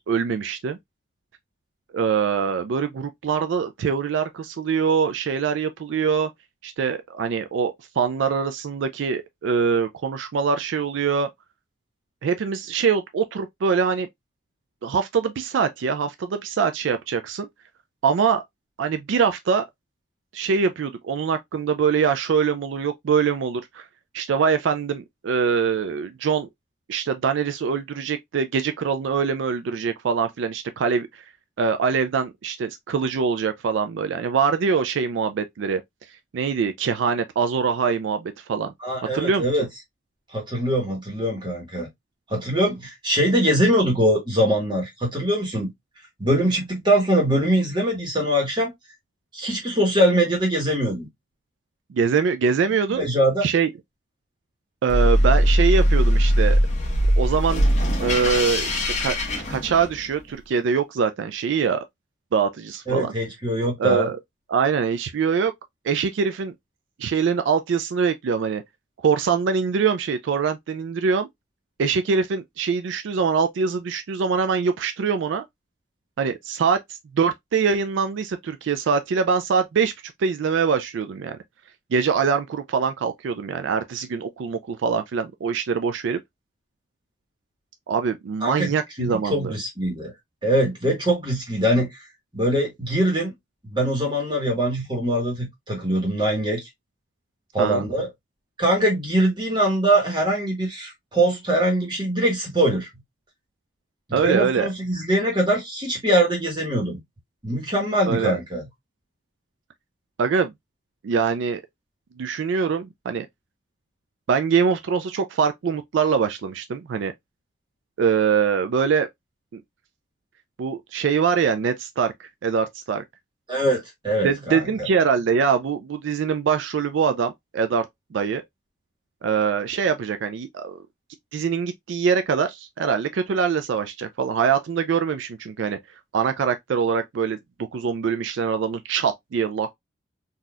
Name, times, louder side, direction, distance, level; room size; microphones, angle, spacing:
voice 1, 0.1-0.8 1.9-6.3 6.6-11.3 12.2-14.1 14.8-17.5 18.0-18.4 18.8-19.6 20.3-23.8 24.1-26.5 26.9-31.2 31.6-35.8 36.3-38.7 39.1-39.4 51.9-53.0 53.4-53.7 54.8-56.6 57.2-57.6 58.0-61.9 62.3-63.1 63.8-64.2 64.5-65.5 65.8-66.5 67.0-68.6 69.0-71.3 71.8-75.4 76.2-76.8 77.1-79.9 80.2-81.4 81.9-86.2 87.9-89.6 97.6-97.8 104.1-104.7 108.1-108.4 110.2-110.5 111.0-111.6 112.2-113.3 114.3-117.1 118.0-119.1 119.5-119.6 120.6-123.0 124.2-128.4 129.2-130.8 131.3-135.8 136.1-137.4 137.7-139.7, right 6 dB, 75° right, 0.3 m, -23 dB
voice 2, 38.8-39.7 40.3-41.9 42.3-45.7 46.2-48.7 49.3-51.1 53.0-53.4 62.9-64.1 88.4-90.1 90.4-91.9 92.3-93.3 93.7-96.6 97.5-98.1 98.6-102.9 104.1-107.0 107.4-108.6 123.5-124.9, right 1 dB, 25° right, 1.5 m, -22 dB
sound 1, 54.9-60.2, equal, 35° left, 1.0 m, -20 dB
3.9 x 2.8 x 2.3 m
head